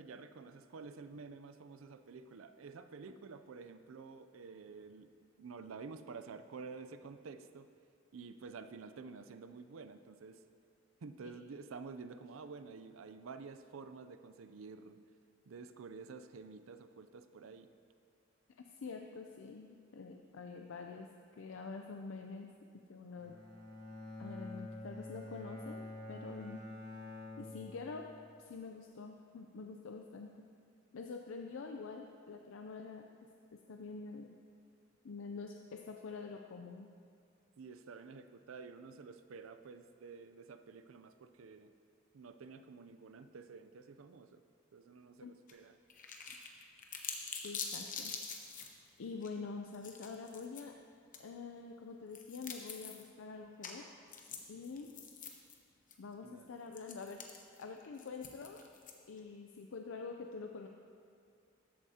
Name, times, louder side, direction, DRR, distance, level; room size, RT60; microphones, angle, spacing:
voice 1, 0.0-5.1 5.4-7.7 8.1-10.4 11.0-15.0 15.5-17.7 37.6-41.7 42.1-44.4 44.7-45.8 56.2-56.5, right 4 dB, 85° right, 10 dB, 0.5 m, -50 dB
voice 2, 18.8-21.1 21.3-22.5 22.9-23.4 24.2-26.6 27.4-28.1 28.4-30.5 30.9-33.1 33.5-34.4 35.0-36.9 45.2-45.3 47.4-48.1 49.0-50.7 51.2-53.8 54.5-54.9 56.0-57.2 57.6-58.6 59.1-60.7, left 4 dB, 75° left, 3 dB, 0.5 m, -46 dB
Bowed string instrument, 23.1-28.4, left 1 dB, 55° right, 2.4 m, -48 dB
sound 1, 45.5-45.6 45.9-48.7 49.2-49.3 49.7-50.6 51.1-51.2 52.1-53.0 53.6-53.8 54.1-55.5 55.9-56.0 56.7-59.2, left 6 dB, 40° left, 0.9 m, -45 dB
13.5 x 8.3 x 2.8 m, 2.3 s
head